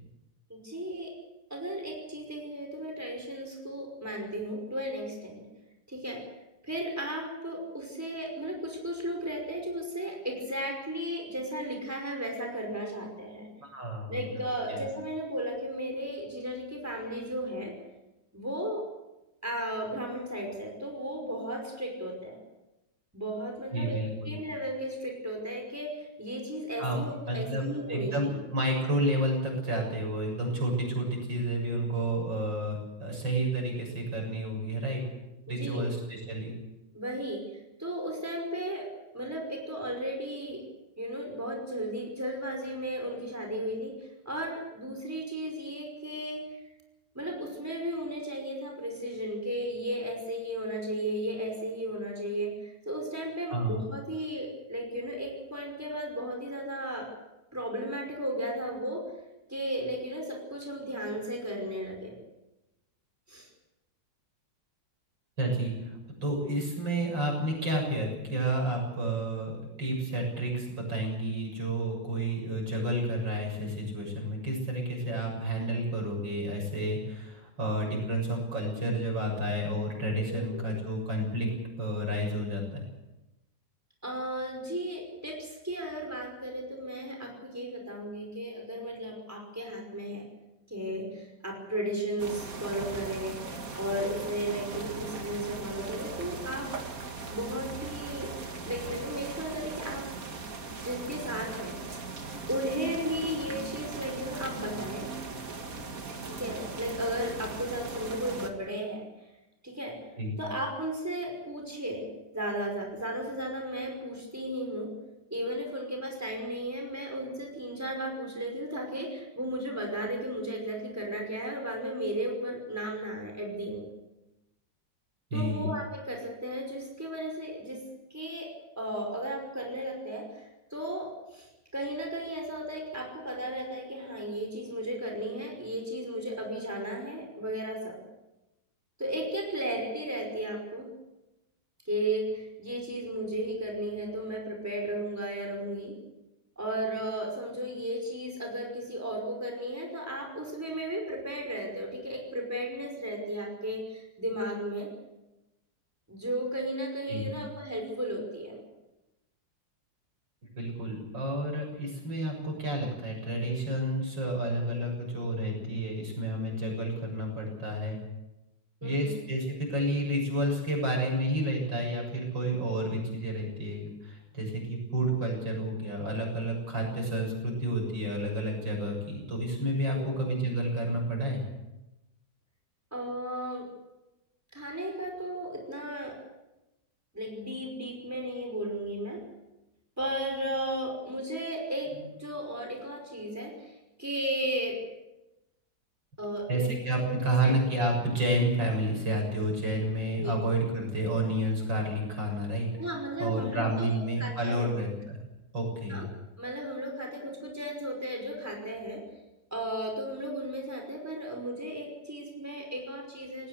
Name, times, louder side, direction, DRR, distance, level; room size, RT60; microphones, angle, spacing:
voice 1, 0.5-1.1 1.5-5.4 5.9-6.2 6.6-13.5 14.1-17.8 18.3-18.8 19.4-22.4 23.1-24.0 24.2-28.4 35.5-35.9 36.9-37.4 37.8-38.9 39.1-40.6 41.0-43.9 44.3-46.4 47.2-57.1 57.5-59.1 59.5-62.2 63.3-63.5 80.3-80.6 84.0-90.3 90.7-93.4 93.8-96.7 97.3-98.3 98.7-100.1 100.8-101.8 102.5-105.1 106.3-109.1 109.6-110.0 110.4-112.1 112.3-114.9 115.3-123.9 125.3-127.8 128.1-128.5 128.8-138.0 139.0-140.9 141.9-146.0 146.6-154.9 156.1-158.6 168.8-169.2 179.9-180.1 182.9-183.7 184.5-186.2 187.1-189.3 190.0-193.5 194.0-194.8 196.2-197.5 200.1-200.4 202.8-204.7 205.9-206.1 206.4-209.0 209.5-213.5, right 1 dB, 10° right, 1 dB, 5.4 m, -35 dB
voice 2, 13.6-14.4 14.7-14.8 23.7-24.4 26.8-35.0 35.5-36.5 53.5-53.8 65.4-81.5 81.8-82.9 110.2-110.4 125.3-125.7 157.1-157.3 160.6-168.0 168.8-181.4 196.5-202.7 203.2-205.2 205.5-206.0, right 1 dB, 85° right, 1 dB, 7.9 m, -30 dB
sound 1, 92.2-108.5, right 4 dB, 50° right, 2.3 m, -39 dB
19.5 x 19.0 x 8.3 m, 0.96 s
omnidirectional pair, 2.0 m